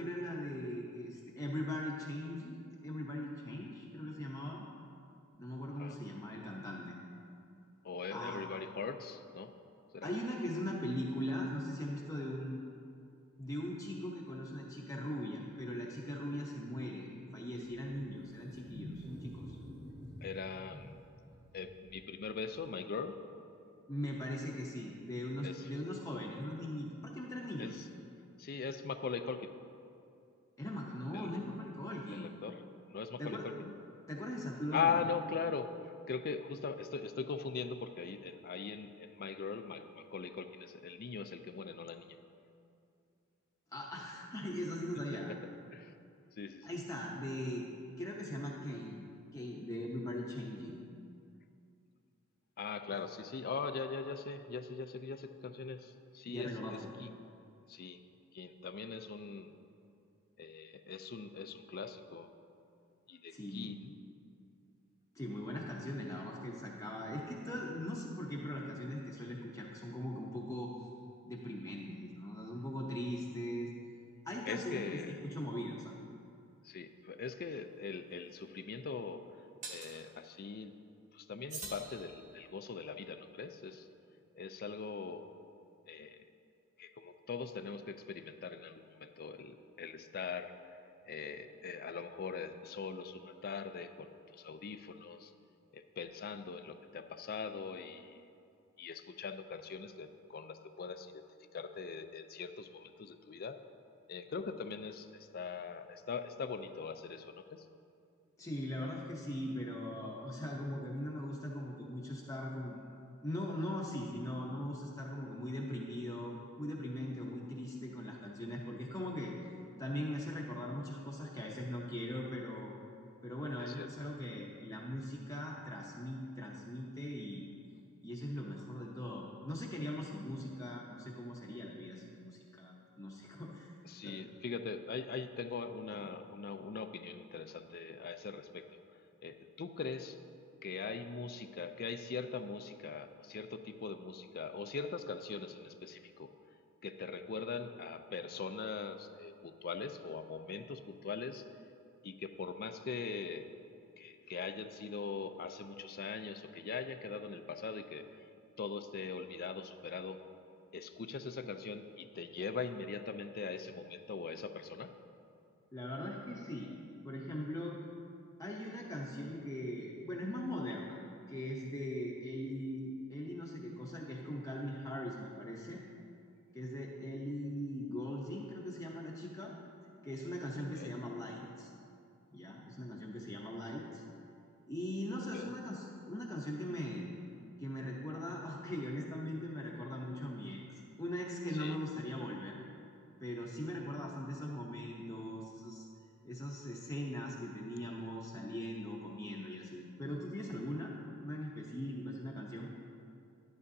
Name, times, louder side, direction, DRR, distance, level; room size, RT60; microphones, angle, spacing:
voice 1, 0.0-4.6 5.3-7.0 8.1-8.4 10.0-12.6 13.4-19.6 23.9-27.8 30.6-32.3 33.2-33.5 34.1-35.0 43.7-45.3 46.6-47.6 48.0-49.1 49.3-50.8 56.2-56.7 63.3-63.7 65.1-70.9 71.3-73.7 74.2-75.9 108.4-112.7 113.2-119.3 119.8-122.7 123.2-127.5 128.0-133.7 134.0-134.2 165.7-166.7 167.0-167.8 168.4-171.0 171.3-175.8 176.5-179.5 180.0-181.7 182.3-184.0 184.7-187.1 187.6-190.7 191.0-192.6 193.2-195.9 196.2-200.9 201.2-202.7, left 1 dB, 15° left, -3 dB, 0.7 m, -40 dB
voice 2, 7.8-9.5 9.9-10.1 20.2-20.9 21.5-23.2 25.4-25.7 27.6-27.8 28.4-29.5 31.1-31.3 32.1-32.6 32.9-33.7 34.7-42.2 45.7-46.0 46.3-46.7 52.6-57.1 57.7-58.0 58.3-59.5 60.4-62.3 63.1-64.0 74.5-75.2 76.6-79.2 79.7-80.7 81.1-83.9 84.3-85.3 85.9-86.3 86.8-90.5 91.1-95.3 95.7-98.3 98.8-101.3 101.5-103.6 104.1-107.7 123.6-123.9 133.8-140.2 140.6-146.3 146.8-151.4 152.0-153.5 154.0-158.2 158.6-160.2 160.7-164.9 180.8-180.9 185.3-185.5 191.5-191.8, left 5 dB, 45° left, 9 dB, 0.4 m, -41 dB
Wild animals, 17.6-22.7, equal, 15° right, 1.1 m, -49 dB
sound 1, 77.6-77.8 79.6-80.0 81.5-82.6, right 2 dB, 35° right, 2.0 m, -46 dB
11.0 x 11.0 x 2.7 m, 2.5 s
head